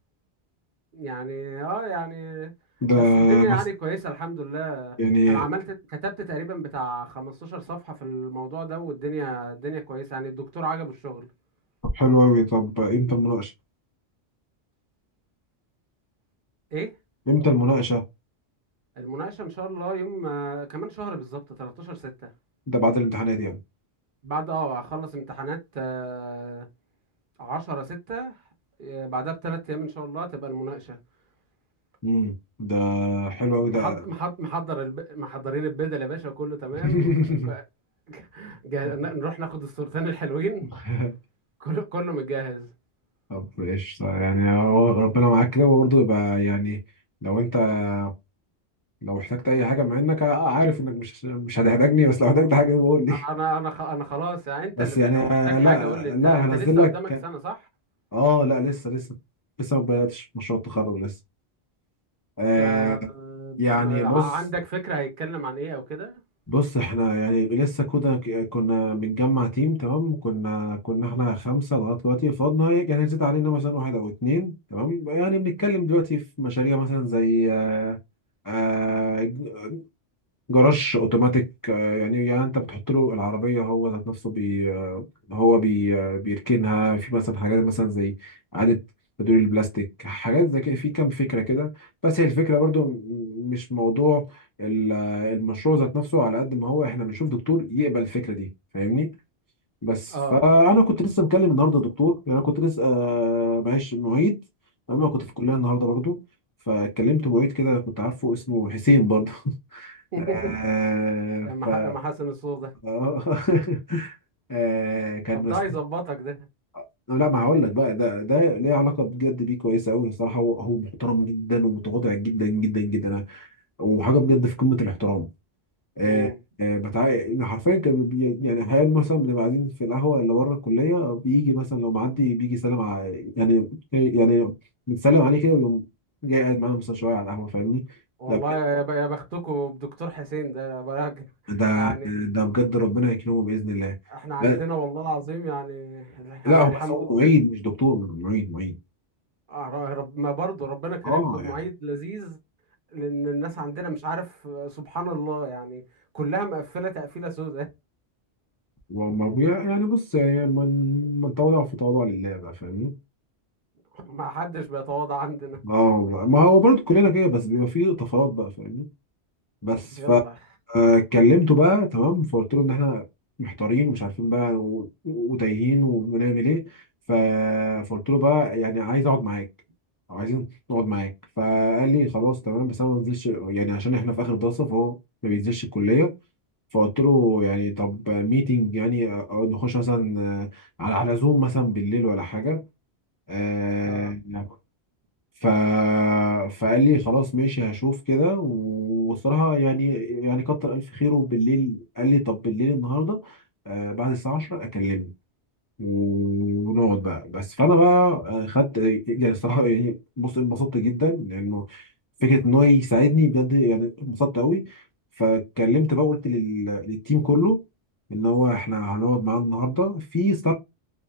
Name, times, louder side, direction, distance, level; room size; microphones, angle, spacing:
voice 1, 0.9-2.5 2.9-5.0 5.3-11.3 16.7-16.9 19.0-22.1 24.2-26.7 27.4-28.3 28.8-31.0 33.7-37.1 37.4-37.6 38.1-40.7 41.6-42.7 53.1-57.6 62.6-66.2 100.1-100.4 110.1-110.5 111.4-112.7 115.3-116.5 126.0-126.3 138.2-141.3 141.7-142.3 144.1-147.3 149.5-152.4 152.9-155.8 156.1-157.7 163.9-165.6 170.0-170.3 193.8-194.1, right 3 dB, 55° right, 0.8 m, -31 dB
voice 2, 2.8-3.6 5.0-5.4 11.9-13.5 17.3-18.0 22.7-23.6 32.0-34.0 36.8-37.5 40.9-41.1 43.3-46.8 47.2-48.1 49.0-53.2 54.8-57.2 58.1-59.1 59.6-61.1 62.4-63.0 63.6-64.3 66.5-78.0 78.5-79.8 80.5-88.8 89.2-98.5 98.7-99.1 99.8-104.4 104.9-106.2 106.7-111.9 112.8-114.1 114.5-115.5 116.7-123.5 123.8-125.3 126.0-126.3 126.6-134.5 134.9-135.8 136.2-137.9 138.3-138.4 141.5-143.9 144.4-144.6 146.4-148.7 151.0-151.5 158.9-162.9 165.6-168.8 169.6-170.2 170.7-173.0 173.4-176.8 177.1-179.5 180.1-181.1 181.4-184.9 185.2-186.1 186.7-192.6 193.3-194.5 195.4-203.4 203.7-205.1 205.8-211.9 212.2-214.8 215.2-217.6 218.1-220.5, equal, 35° left, 0.3 m, -22 dB
2.7 x 2.2 x 2.2 m
omnidirectional pair, 1.1 m